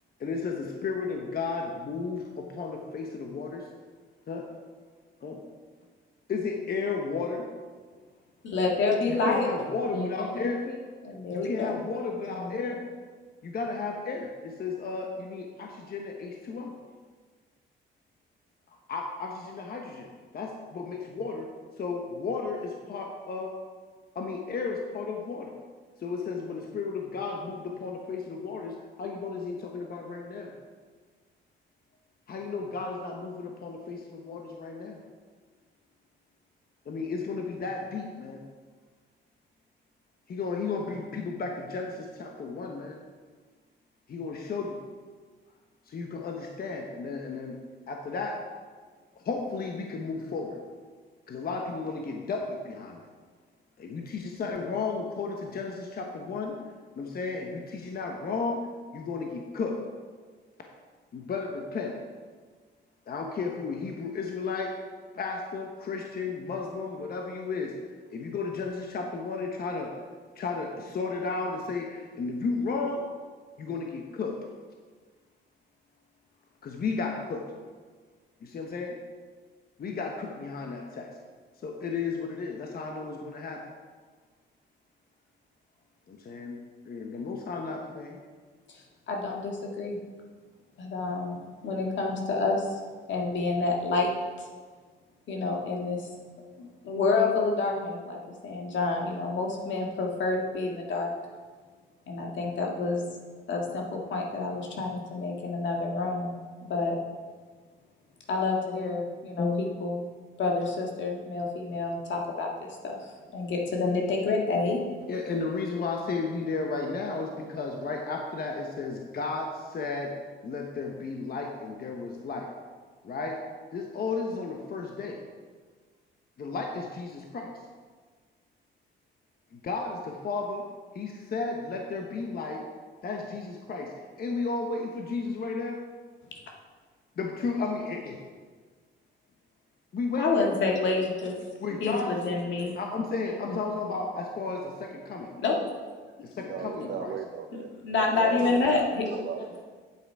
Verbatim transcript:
And it says the Spirit of God moved upon the face of the waters. Huh? Huh? Is the air water? Let there be light. You can't have water without air. You can't have water without air. You got to have air. It says uh, you need oxygen and H two O. Oxygen and hydrogen. That's what makes water. So water is part of, I mean, air is part of water. So it says when the Spirit of God moved upon the face of the waters, how you know this ain't talking about right now? How you know God is not moving upon the face of the waters right now? I mean, it's going to be that deep, man. He going he gonna bring people back to Genesis chapter one, man. He going to show you so you can understand. And then, and then after that, hopefully we can move forward. Because a lot of people want to get dealt with behind it. If you teaching something wrong according to Genesis chapter one, you know what I'm saying? If you teaching that wrong, you're going to get cooked. You better repent. I don't care if you're a Hebrew Israelite, pastor, Christian, Muslim, whatever you is. If you go to Genesis chapter one and try to try to sort it out and say, and if you're wrong, you're going to get cooked. Because we got cooked. You see what I'm saying? We got cooked behind that text. So it is what it is. That's how I know it's going to happen. You know what I'm saying? The Most High not playing. I don't disagree. But um, when it comes to us and being that light, you know, in this world full of darkness, like you're saying, John, you know, most men prefer to be in the dark. And I think that was a simple point that I was trying to make in another room. But I love to hear, you know, people, brothers, sisters, male, female, talk about this stuff and get to the nitty-gritty. Yeah, and the reason why I say we there right now is because right after that it says, God said, let there be light, and there was light. Right? This all this is on the first day. The light is Jesus Christ. God is the Father. He said, let there be light. That's Jesus Christ. Ain't we all waiting for Jesus right now? The truth, I mean, it, it. we wait. I wouldn't say wait because he's within me. I'm saying, I'm talking about as far as the second coming. Nope. The second coming of Christ. Not, not even that.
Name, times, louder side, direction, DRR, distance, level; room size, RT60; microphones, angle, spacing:
voice 1, 0.2-3.6 4.3-4.4 5.2-5.4 6.3-7.4 9.1-10.8 11.3-12.9 13.4-16.7 18.7-20.1 20.3-21.5 21.8-23.5 24.1-25.5 26.0-30.5 32.3-35.0 36.8-38.4 40.3-43.0 44.1-44.8 45.9-47.6 47.9-48.3 49.1-50.6 51.3-53.1 53.8-56.6 56.9-58.6 58.9-59.8 61.1-61.9 63.1-64.7 65.1-67.7 68.1-69.9 70.3-73.0 73.6-74.3 76.6-77.4 78.4-79.0 79.8-81.1 81.6-83.6 86.1-86.6 86.9-88.2 109.4-109.7 115.1-120.1 120.4-122.5 123.0-123.4 123.7-125.2 126.4-127.5 129.6-130.6 130.9-132.6 133.0-133.9 134.2-135.8 137.2-138.2 139.9-140.3 141.6-142.4 142.7-145.3 146.2-147.1 149.5-149.6, left 4 dB, 50° left, 1 dB, 1.1 m, -33 dB
voice 2, 8.4-9.5 11.0-11.8 89.1-90.0 90.8-92.8 93.1-94.1 95.3-96.0 96.6-101.1 102.1-103.0 103.5-106.4 106.7-107.0 108.3-110.0 110.4-112.5 112.8-114.8 140.2-141.4 141.8-142.8 145.4-145.6 147.8-149.0, left 3 dB, 70° left, -1 dB, 1.9 m, -28 dB
voice 3, 146.5-147.7 148.1-149.6, right 6 dB, 60° right, 4 dB, 0.7 m, -35 dB
8.8 x 7.8 x 4.8 m, 1.5 s
cardioid pair, 90°, 20 cm